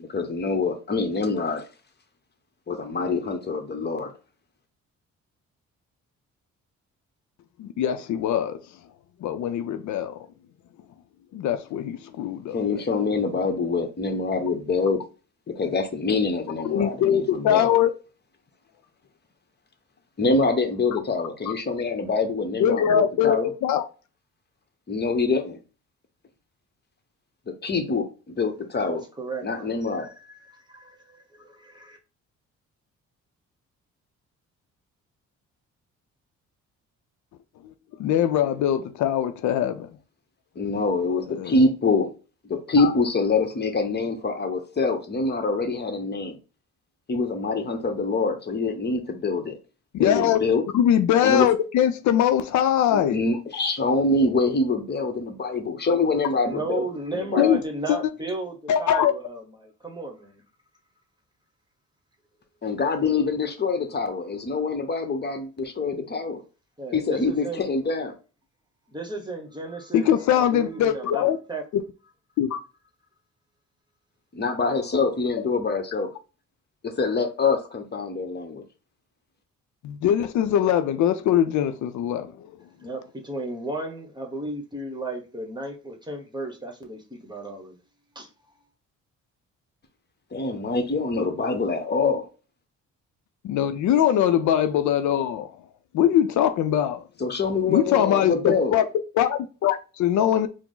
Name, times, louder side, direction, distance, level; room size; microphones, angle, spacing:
voice 1, 0.0-1.6 2.7-4.1 12.5-15.0 15.5-17.7 20.2-23.5 24.9-25.6 27.5-29.0 29.4-30.1 40.6-42.1 42.4-46.4 47.1-49.6 50.0-50.6 51.2-51.5 52.9-56.8 57.1-57.5 62.6-66.4 66.9-68.1 74.3-76.1 76.8-78.6 90.3-92.2 97.2-98.8, left 3 dB, 35° left, 1.0 m, -25 dB
voice 2, 7.6-8.6 9.2-10.3 11.3-12.8 16.6-17.9 21.5-21.6 22.6-23.8 38.0-39.9 41.3-41.6 42.8-42.9 50.0-50.4 50.7-53.2 57.4-57.6 57.9-58.0 58.7-59.1 69.9-71.4 71.7-71.8 72.4-72.6 79.8-82.5 93.4-95.5 95.9-97.0 97.7-98.8 99.1-100.5, left 10 dB, 70° left, 0.5 m, -22 dB
voice 3, 28.9-32.0 56.4-60.4 66.8-67.8 68.9-71.8 82.8-87.8 88.1-88.5, right 2 dB, 15° right, 1.2 m, -34 dB
4.7 x 2.1 x 3.8 m
cardioid pair, 90°, 30 cm